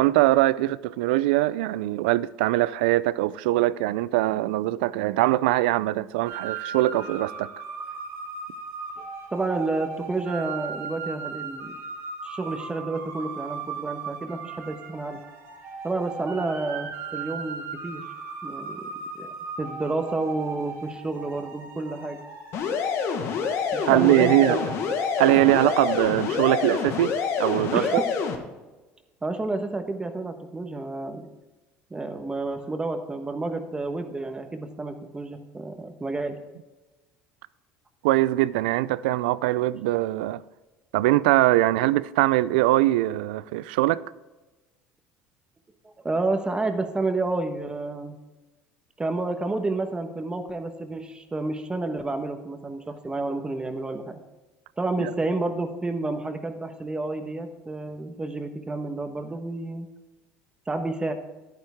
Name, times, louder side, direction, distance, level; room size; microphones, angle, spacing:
voice 1, 0.0-7.5 23.9-24.6 25.2-28.0 38.0-40.4 40.9-44.0 55.0-55.1, right 16 dB, 85° right, 0.3 m, -22 dB
sound 1, 6.2-26.0, right 5 dB, 70° right, 3.5 m, -37 dB
voice 2, 9.3-11.7 12.2-15.2 15.8-18.0 18.4-18.9 19.1-22.2 23.7-24.6 27.7-28.0 29.2-31.3 31.9-36.4 45.8-48.2 49.0-54.2 54.8-59.9 60.7-61.1, right 2 dB, 15° right, 1.2 m, -30 dB
sound 2, 22.5-28.4, left 6 dB, 60° left, 1.4 m, -27 dB
10.5 x 9.4 x 3.5 m
supercardioid pair, 95°, 5 cm